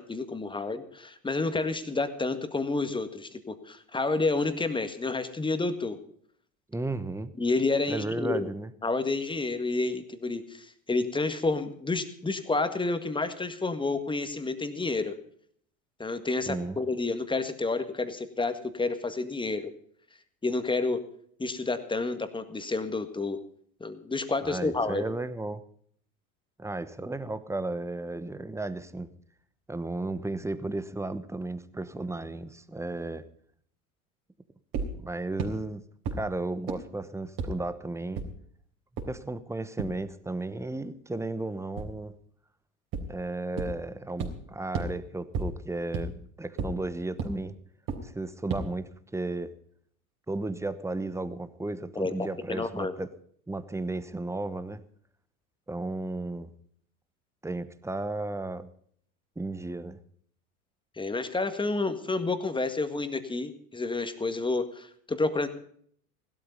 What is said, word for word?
aquilo como Howard, mas eu não quero estudar tanto como os outros. Tipo, Howard é o único que é mestre, né? O resto tudo é doutor. Uhum. E ele era é engenheiro. Verdade, né? Howard é engenheiro. E tipo, ele, ele transformou. Dos, dos quatro, ele é o que mais transformou o conhecimento em dinheiro. Então eu tenho essa uhum. coisa de eu não quero ser teórico, eu quero ser prático, eu quero fazer dinheiro. E eu não quero estudar tanto a ponto de ser um doutor. Então, dos quatro, ah, eu sou Howard. Isso é legal. Ah, isso é legal, cara. É de verdade, assim. Eu não, não pensei por esse lado também dos personagens. É... Mas, cara, eu gosto bastante de estudar também. A questão do conhecimento também. E, querendo ou não, é... a área que eu tô, que é tecnologia, também precisa estudar muito, porque todo dia atualiza alguma coisa, todo é, dia aparece uma, uma tendência nova, né? Então, tenho que estar em dia, né? É, mas, cara, foi uma, foi uma boa conversa. Eu vou indo aqui, resolver umas coisas. Vou, tô procurando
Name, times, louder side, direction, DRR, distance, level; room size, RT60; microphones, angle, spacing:
voice 1, 0.0-6.0 7.4-8.4 8.8-15.2 16.0-19.7 20.4-21.0 21.4-23.4 23.8-25.0 51.9-52.1 52.5-52.9 61.0-65.5, left 3 dB, 10° left, 9 dB, 1.8 m, -29 dB
voice 2, 6.7-7.3 7.9-8.7 16.5-16.8 24.4-25.6 26.6-29.1 29.7-33.2 34.9-35.8 36.1-38.2 39.1-42.1 43.1-47.5 48.0-49.5 50.3-53.1 53.5-54.8 55.7-56.5 57.4-58.7 59.4-60.0, right 2 dB, 5° right, 14 dB, 1.0 m, -34 dB
sound 1, 34.7-34.9 35.4-35.5 36.0-36.1 36.7-36.8 37.4-37.5 38.2-38.3 39.0-39.1 39.8-39.9 41.8-41.9 42.9-43.0 43.6-43.7 44.2-44.3 44.7-44.9 45.3-45.4 45.9-46.0 46.6-46.7 47.2-47.3 47.9-48.0 48.5-48.6, right 6 dB, 50° right, 3.6 m, -30 dB
16.0 x 12.5 x 5.3 m, 0.62 s
hypercardioid pair, 95°, 43 cm